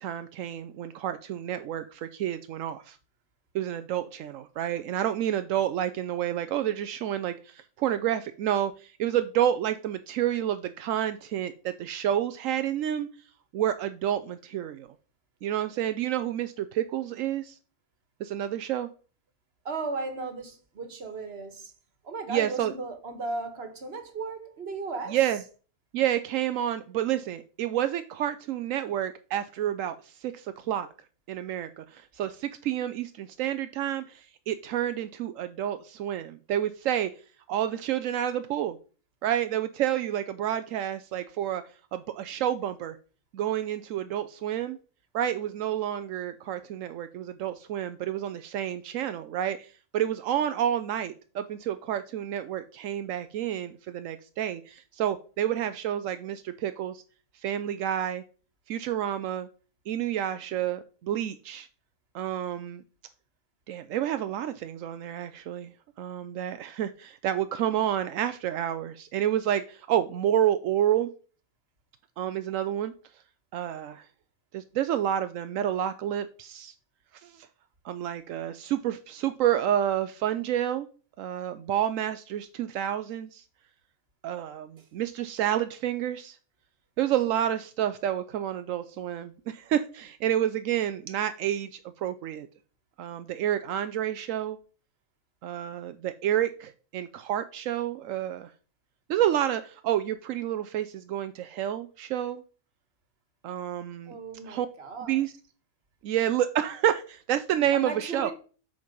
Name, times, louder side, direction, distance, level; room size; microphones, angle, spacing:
voice 1, 0.0-3.0 3.5-13.1 13.5-14.9 15.4-17.6 18.2-18.9 22.3-22.7 25.1-25.4 25.9-30.9 31.3-37.1 37.5-38.8 39.2-41.6 41.9-43.0 43.3-44.8 45.1-57.0 57.4-58.2 58.7-59.5 59.9-61.7 62.1-62.8 63.7-71.1 72.2-72.9 73.5-74.1 74.5-76.7 77.2-77.5 77.8-80.9 81.2-83.4 84.2-86.4 87.0-92.5 93.0-94.6 95.4-98.5 99.1-102.4 103.4-104.2 104.4-104.7 105.0-105.3 106.0-108.3, right 11 dB, 80° right, 1.0 m, -29 dB
voice 2, 19.6-21.7 22.0-25.2 84.8-84.9 104.1-105.2 107.7-108.3, right 3 dB, 50° right, 1.6 m, -36 dB
7.9 x 5.2 x 5.3 m
omnidirectional pair, 1.4 m